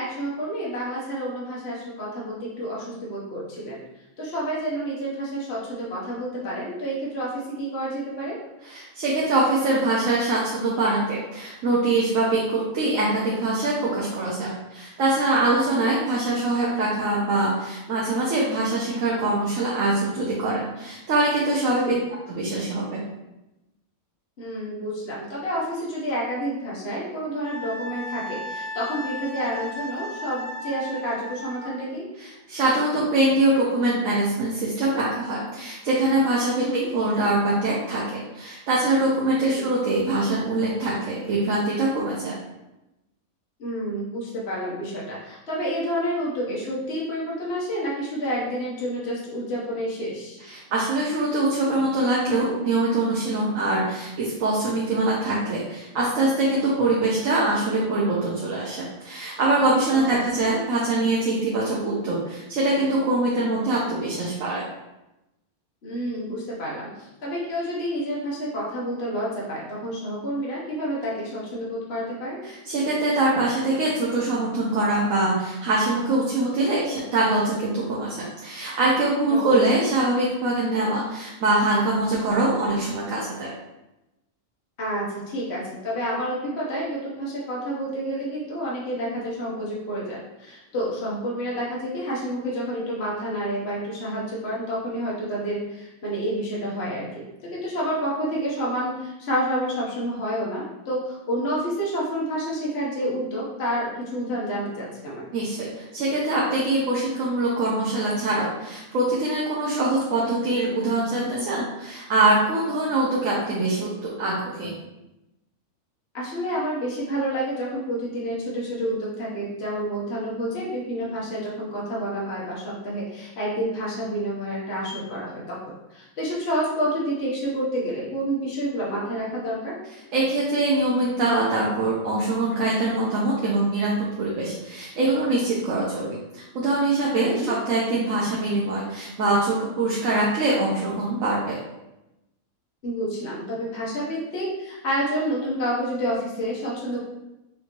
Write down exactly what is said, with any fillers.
এক সহকর্মী বাংলা ছাড়া অন্য ভাষায় আসলে কথা বলতে একটু অস্বস্তি বোধ করছিলেন। তো সবাই যেন নিজের ভাষায় স্বচ্ছন্দে কথা বলতে পারেন, তো এই ক্ষেত্রে অফিসে কি করা যেতে পারে? সেক্ষেত্রে অফিসের ভাষার স্বাচ্ছন্দ্য বাড়াতে নোটিশ বা বিজ্ঞপ্তি একাধিক ভাষায় প্রকাশ করা যায়। তাছাড়া আলোচনায় ভাষা সহায়ক রাখা বা মাঝে মাঝে ভাষা শেখার কর্মশালা আয়োজন যদি করেন, তাহলে কিন্তু সবাই বেশ আত্মবিশ্বাসী হবে। হুম, বুঝলাম। তবে অফিসে যদি একাধিক ভাষায় কোনো ধরনের ডকুমেন্ট থাকে, তখন বিভ্রান্তি এড়ানোর জন্য সবচেয়ে আসলে কার্যকর সমাধানটা কি? সাধারণত পেন্টিও ডকুমেন্ট ম্যানেজমেন্ট সিস্টেম রাখা হয়, যেখানে ভাষাভিত্তিক ফোল্ডার বা ট্যাগ থাকে। তাছাড়া ডকুমেন্টের শুরুতেই ভাষার উল্লেখ থাকলে বিভ্রান্তিটা কমে যায়। হুম, বুঝতে পারলাম বিষয়টা। তবে এই ধরনের উদ্যোগে সত্যিই পরিবর্তন আসে নাকি শুধু একদিনের জন্য জাস্ট উদযাপনের শেষ? আসলে শুরুতে উৎসবের মতো লাগলেও নিয়মিত অনুশীলন আর স্পষ্ট নীতিমালা থাকলে আস্তে আস্তে কিন্তু পরিবেশটা আসলে পরিবর্তন চলে আসে। আবার গবেষণায় দেখা যায় ভাষা নিয়ে যে ইতিবাচক উদ্যোগ, সেটা কিন্তু কর্মীদের মধ্যে আত্মবিশ্বাস বাড়ায়। হুম, বুঝতে পারলাম। তবে কেউ যদি নিজের ভাষায় কথা বলতে লজ্জা পায়, তখন সহকর্মীরা কিভাবে তাকে স্বচ্ছন্দ বোধ করাতে পারে? সেক্ষেত্রে তার পাশে থেকে ছোট সমর্থন করা বা হাসি মুখে উৎসাহ দিলে সে- তার লজ্জা কিন্তু কমে যায়। আর কেউ ভুল ওকে। করলে স্বাভাবিকভাবে নেওয়া বা হালকা মজা করাও অনেক সময় কাজে দেয়। আচ্ছা, ঠিক আছে। তবে আমার অভিজ্ঞতায় নতুন ভাষায় কথা বলতে গেলে কিন্তু অনেকেই দেখা যায় সংকোচে পড়ে যান। তো সহকর্মীরা দেখা যায় কি হাসি মুখে যখন একটু মাথা নাড়ে বা একটু সাহায্য করেন, তখনই হয়তো তাদের মানে এই বিষয়টা হয় আরকি। তো কিন্তু সবার পক্ষ থেকে সমান সাহস আবার সবসময় হয়ও না। তো অন্য অফিসে সফল ভাষা শেখার যে উদ্যোগ, তার কিছু উদাহরণ জানতে চাচ্ছিলাম আরকি। নিশ্চয়ই। সেক্ষেত্রে আপনি কি প্রশিক্ষণমূলক কর্মশালা ছাড়াও প্রতিদিনের কোনো সহজ পদ্ধতির উদাহরণ জানতে চান? আর কোন ধরনের উদ্যোগে আপনি বেশি উদ্য আগ্রহী? আসলে আমার বেশি ভালো লাগে যখন প্রতিদিনের ছোট, ছোট উদ্যোগ থাকে। যেমন মধ্যাহ্নভোজে বিভিন্ন ভাষায় যখন কথা বলা হয় বা সপ্তাহে এক দিন ভাষা বিনিময়ের একটা আসর করা হয় তখন। তো এসব সহজ পদ্ধতি টেকসই করতে গেলে কোন বিষয়গুলো মাথায় রাখা দরকার? এক্ষেত্রে নিয়মিততা, তারপর অংশগ্রহণকারীদের মতামত এবং নিরাপদ পরিবেশ, এগুলো নিশ্চিত করা জরুরি। উদাহরণ হিসাবে হুম। সপ্তাহে একদিন ভাষা বিনিময় বা ছোট পুরস্কার রাখলে অংশগ্রহণ বাড়বে। বুঝলাম। তবে ভাষাভিত্তিক আয়োজন নতুন কাউকে যদি অফিসে স্বচ্ছন্দ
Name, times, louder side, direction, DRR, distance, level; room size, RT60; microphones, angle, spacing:
voice 1, 0.0-3.8 4.2-8.4 15.5-15.8 21.8-21.9 24.4-32.1 36.6-36.9 39.5-39.7 43.6-50.4 59.9-60.3 65.8-72.4 79.3-79.7 84.8-105.3 116.1-125.6 125.9-129.8 137.2-137.5 142.8-147.0, equal, 50° left, -6 dB, 1.3 m, -29 dB
voice 2, 8.6-21.9 22.4-23.0 32.2-42.3 50.4-64.6 72.4-83.5 105.3-114.7 130.1-141.6, right 2 dB, 70° right, -5 dB, 1.2 m, -23 dB
Wind instrument woodwind instrument, 27.4-31.8, left 1 dB, 85° left, 1.2 m, -35 dB
5.1 x 2.7 x 3.0 m, 0.95 s
omnidirectional pair, 1.4 m